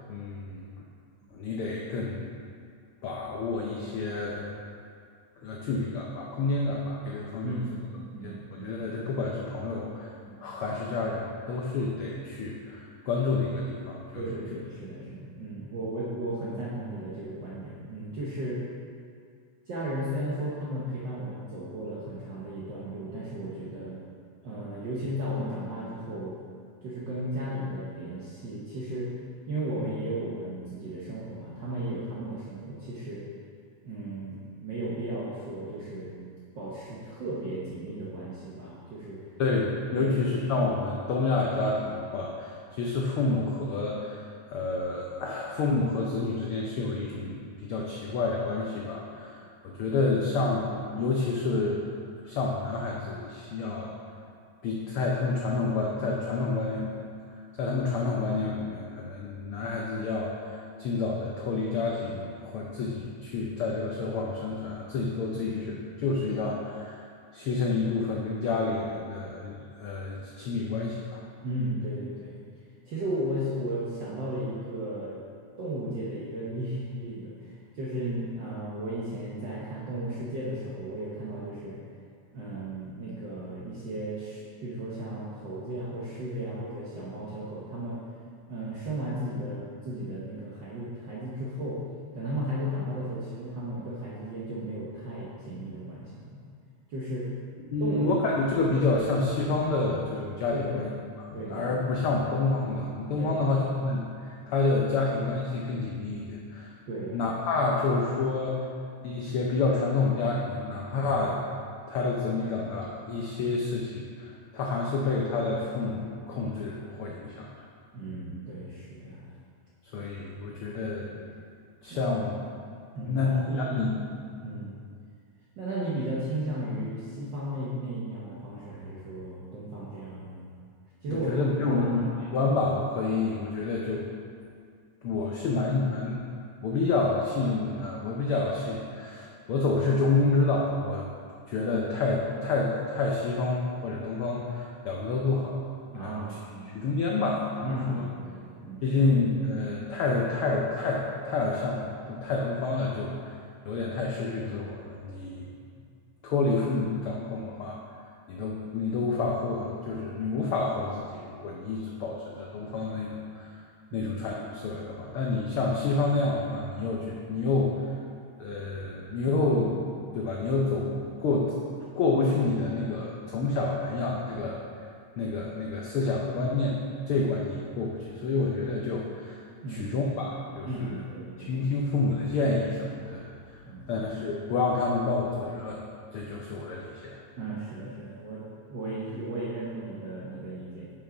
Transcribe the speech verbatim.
嗯，你得更把握一些呃距离感吧、空间感吧，这个从彼此，也我觉得这不管是朋友还是家人，都是得去关注的一个地方，就是。是是是的，是的，嗯，我我我很赞同你的这个观点，嗯，就是家人虽然说他们陪伴我们走过了很长的一段路，但是我觉得，呃，尤其是在我们长大之后，就是跟家里的联系，其实因为我们也有我们自己的生活嘛，他们也有他们的生活，其实，嗯，没有必要说就是保持特别紧密的关系吧，就是，对，尤其是像我们东亚家庭的话，其实父母和呃父母和子女之间是有一种比较奇怪的关系吧。我觉得像尤其是像我们男孩子要比在他们传统观在传统观念在他们传统观念里面，可能男孩子要尽早的脱离家庭，或自己去在这个社会上生存，自己做自己的事，就是要牺牲一部分跟家里人的呃亲密关系吧。嗯，对对对。其实我我我想到了一个动物界的一个例例子，就是呃，我以前在看《动物世界》的时候，我有看到就是嗯，那个一些狮比如说像猴子呀，或狮子呀，或者小猫小狗，它们嗯生完自己的自己的那个孩子孩子之后，等他们孩子长大的时候，其实他们跟孩子之间就没有太紧密的关系了，就是动嗯，物。我感觉这个比较像西方的这种家庭观念吧，对对而不像我们东方的。我们东方的对。话，他们他的家庭关系更紧密一点，对。哪怕就是说一些比较传统的家庭，哪怕他的子女长大了，一些事情他还是被他的父母控制或影响的。嗯，对，是的。所以我觉得像嗯，那那你那你嗯，那那你比较倾向于西方那那一样的方式，还是说东方这样的呢？其实我觉得没有那么极端吧，可以，我觉得就我是蛮蛮，我比较信呃，我比较信，我走的是中庸之道，我觉得太太太西方或者东方两个都不好，然后取啊。取中间吧，怎么说？嗯，对，嗯。毕竟呃太太太太像太东方了，就有点太失去自我了。你脱离父母掌控的话，你都你都无法获，就是你无法获自己。如果你一直保持着东方那种那种传统思维的话，但你像西方那样的话，你又去你又呃你又对吧？你又走过过不去你的那个从小培养这个那个那个思想观念这一关你过不去，所以我觉得就取嗯。中吧，就是嗯，对。听听父母的建议什么的，嗯。但是不让他们帮我做决策，这就是我的底线。嗯，是的，是的，我我也我也认同你的你的意见。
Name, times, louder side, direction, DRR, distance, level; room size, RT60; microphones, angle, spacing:
voice 1, 0.1-0.8 1.3-2.3 3.0-4.5 5.4-7.6 8.2-14.2 39.4-44.2 44.5-51.8 52.2-53.9 54.6-56.9 57.3-67.0 67.3-71.2 97.7-100.9 101.2-106.7 107.1-108.7 109.0-111.4 111.9-117.5 119.8-121.3 121.8-122.3 123.0-124.0 131.1-134.1 135.0-136.2 136.6-141.1 141.5-145.6 145.9-146.2 146.6-148.0 148.8-153.4 153.7-155.5 156.2-157.8 158.3-163.6 163.9-167.8 168.4-169.8 170.1-171.6 171.9-174.9 175.2-176.8 177.1-179.4 179.7-181.0 181.4-183.3 183.9-185.8 186.1-187.2, left 3 dB, 85° left, -2 dB, 1.2 m, -29 dB
voice 2, 7.4-8.7 10.2-10.6 14.2-18.6 19.7-24.0 24.4-26.4 26.8-29.2 29.5-33.3 33.8-39.2 39.9-40.1 42.7-42.8 52.3-52.4 71.4-72.4 72.9-75.2 75.6-81.8 82.3-88.0 88.5-91.8 92.1-96.4 96.9-97.3 97.8-98.2 100.5-100.8 101.3-101.7 103.2-103.4 106.9-107.2 117.9-119.3 121.9-122.0 122.9-123.8 124.4-124.8 125.6-130.5 131.0-132.5 145.9-146.8 147.6-149.0 163.9-164.1 179.6-180.0 180.6-181.6 183.6-183.9 187.4-190.9, right 1 dB, 70° right, -7 dB, 1.1 m, -35 dB
9.4 x 6.0 x 3.8 m, 2.2 s
omnidirectional pair, 3.4 m